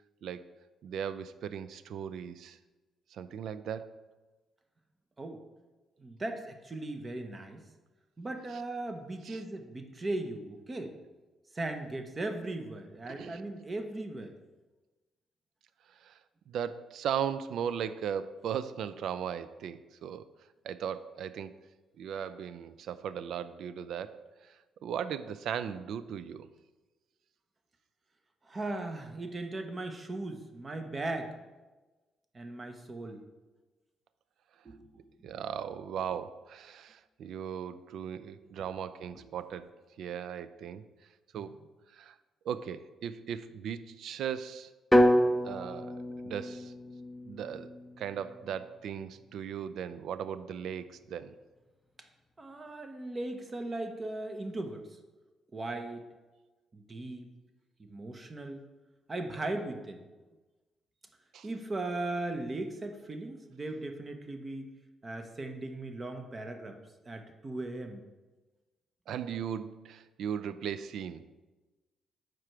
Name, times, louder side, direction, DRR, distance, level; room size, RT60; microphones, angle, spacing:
voice 1, 0.2-0.5 0.8-2.6 3.1-4.0 9.3-9.4 13.1-13.4 16.0-16.2 16.5-20.2 20.6-21.5 22.0-26.5 35.2-40.8 41.3-41.6 41.9-42.2 42.4-44.7 45.4-46.7 47.3-51.3 61.3-61.5 69.1-71.2, right 8 dB, 75° right, 14 dB, 0.3 m, -37 dB
voice 2, 6.0-7.6 8.2-10.9 11.5-14.4 28.4-31.3 32.3-33.2 34.6-35.4 39.2-39.3 41.3-41.4 52.4-55.0 55.5-56.0 56.7-57.3 57.8-58.6 59.1-60.1 61.4-64.7 65.0-66.8 67.1-68.0, right 2 dB, 30° right, 6 dB, 0.8 m, -38 dB
sound 1, 44.9-49.0, equal, 5° left, 0.5 m, -28 dB
4.9 x 4.6 x 6.0 m, 1.2 s
cardioid pair, 90°, 0 cm